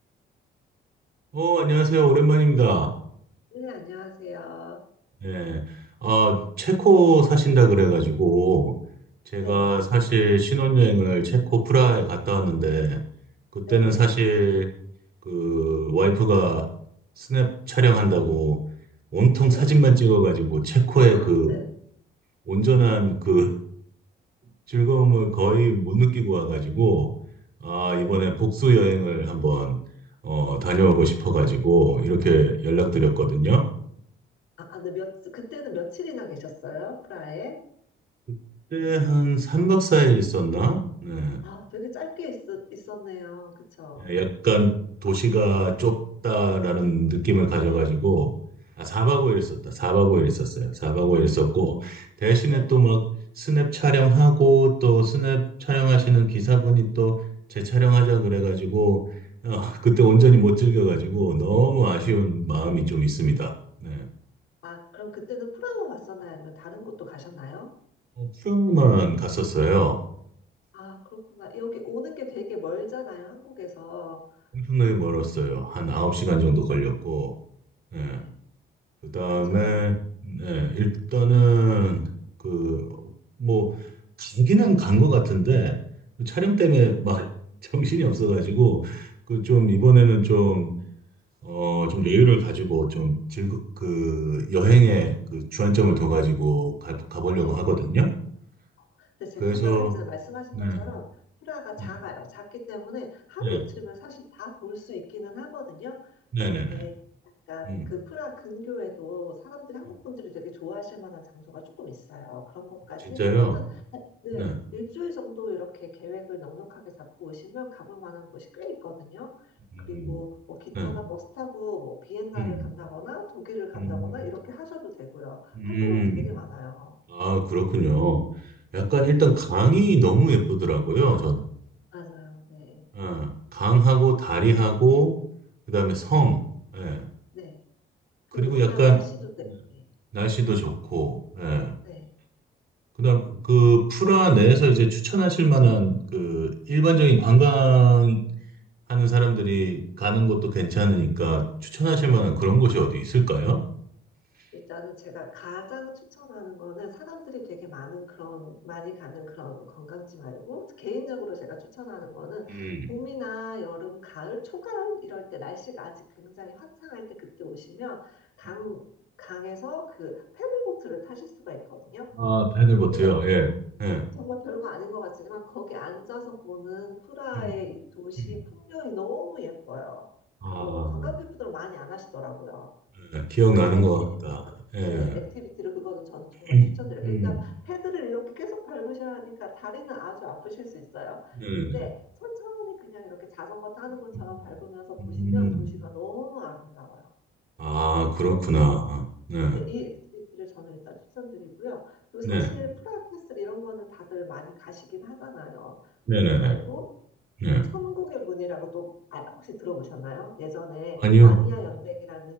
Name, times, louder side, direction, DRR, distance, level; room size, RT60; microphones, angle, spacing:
voice 1, 1.3-2.9 5.2-8.7 9.3-13.0 13.5-14.7 15.3-16.6 17.2-18.6 19.1-21.5 22.5-23.5 24.7-27.1 27.6-29.8 30.2-33.6 38.3-38.4 38.7-41.4 44.0-44.7 45.0-46.0 46.2-48.3 48.8-53.0 53.4-57.2 57.5-59.0 59.4-63.5 63.8-64.1 68.2-70.0 74.5-77.3 77.9-78.2 79.0-80.0 80.2-82.1 82.4-83.1 83.4-83.9 84.2-85.7 86.2-87.3 87.7-90.7 91.4-98.1 99.4-99.9 100.5-100.8 101.8-101.9 103.4-103.6 106.3-106.8 107.7-107.9 113.2-113.6 114.4-114.5 119.7-120.2 120.7-120.9 122.4-122.7 123.8-124.0 125.6-126.3 127.1-128.3 128.7-131.4 132.9-135.1 135.7-136.4 136.7-137.1 138.4-139.0 140.1-141.8 143.0-148.2 148.9-153.6 162.5-162.9 172.2-173.5 173.8-174.0 177.4-177.5 178.2-178.4 180.4-181.1 183.1-184.4 184.7-185.1 186.5-186.7 187.0-187.4 191.4-191.7 195.0-195.6 197.6-199.6 202.2-202.5 206.1-206.6 207.4-207.6 211.0-211.4, right 4 dB, 50° right, 1 dB, 5.2 m, -21 dB
voice 2, 3.5-4.8 9.4-9.7 13.7-14.1 19.5-19.7 21.0-21.6 25.4-25.5 27.8-28.1 34.6-37.6 41.4-44.1 47.6-47.8 49.1-49.2 51.1-51.3 52.5-52.7 64.6-67.7 70.7-74.2 76.3-76.4 78.1-78.3 79.3-79.7 89.6-89.9 97.3-97.6 99.0-101.0 101.4-106.2 106.5-107.0 107.5-114.5 114.7-119.5 119.9-127.0 129.0-129.2 131.9-132.9 137.3-137.5 138.3-139.3 139.7-139.8 141.8-142.0 154.5-168.8 169.2-172.1 172.6-173.2 173.9-180.1 180.5-182.7 183.6-184.1 184.9-191.9 192.2-197.0 198.2-198.5 199.5-205.9 206.3-206.9 207.5-212.3, left 5 dB, 85° left, 1 dB, 5.4 m, -37 dB
22.0 x 14.5 x 3.0 m, 0.64 s
cardioid pair, 90°, 20 cm